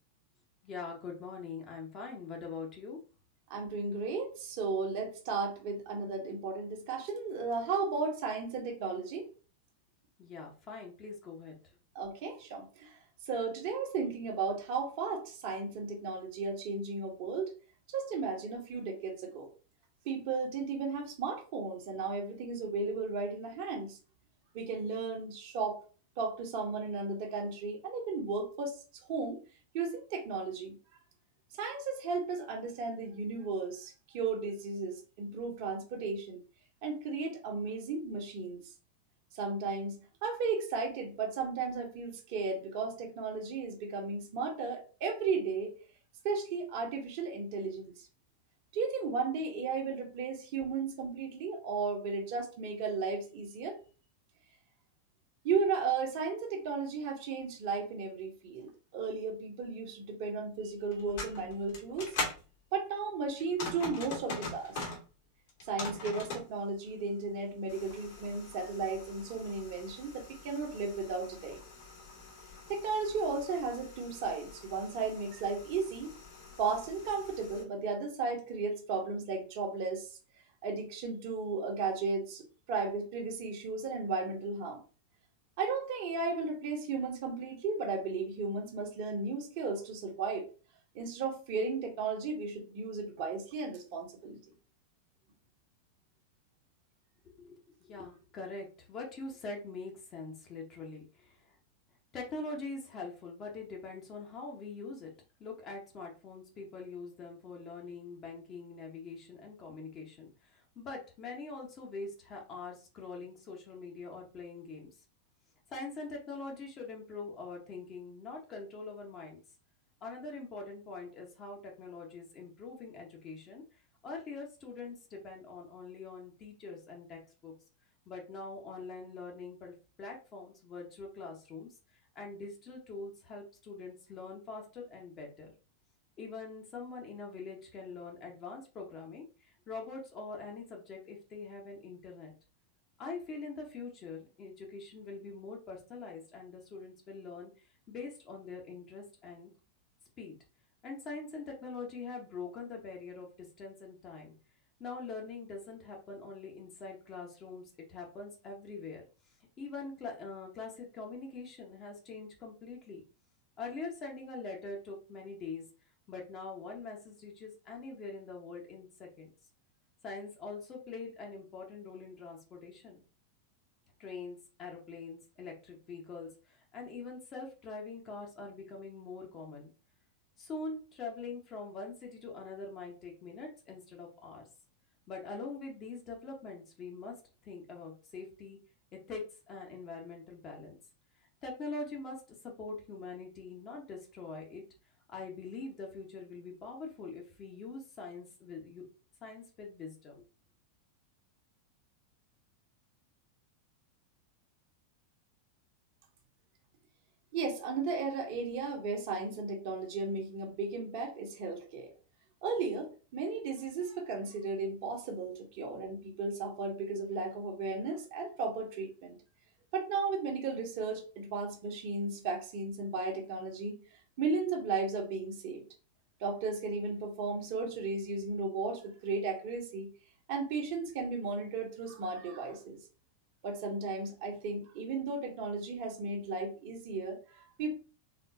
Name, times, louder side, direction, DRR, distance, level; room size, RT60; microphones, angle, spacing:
voice 1, 0.6-3.0 10.2-11.6 97.4-101.6 102.1-105.1 105.4-114.9 115.7-119.4 120.0-123.6 124.0-127.5 128.1-131.7 132.1-135.5 136.2-142.3 143.0-147.5 147.9-149.5 150.2-150.3 150.8-154.3 154.8-159.0 159.6-163.0 163.6-165.6 166.1-169.3 170.0-173.0 174.0-179.7 180.4-184.4 185.1-187.1 187.4-188.6 189.1-190.8 191.4-194.6 195.1-198.9 199.2-200.2, left 4 dB, 30° left, 0 dB, 1.5 m, -44 dB
voice 2, 3.5-9.3 11.9-17.5 17.9-19.5 20.0-24.0 24.5-25.8 26.2-29.4 29.7-30.8 31.6-36.4 36.8-38.6 39.3-45.8 46.2-48.1 48.7-53.8 55.4-62.2 62.7-64.9 65.6-71.6 72.7-76.1 76.6-80.2 80.6-82.4 82.7-84.8 85.6-90.4 90.9-94.4 207.3-211.9 212.4-219.2 219.7-223.7 224.2-225.6 226.2-229.9 230.3-232.8 233.4-237.7, right 4 dB, 45° right, 2 dB, 1.4 m, -35 dB
sound 1, 60.9-62.4 63.4-65.0 65.5-66.5 67.7-77.6, left 2 dB, 50° left, 2.4 m, -43 dB
4.2 x 3.8 x 2.9 m, 0.35 s
figure-of-eight pair, 90°, 0 cm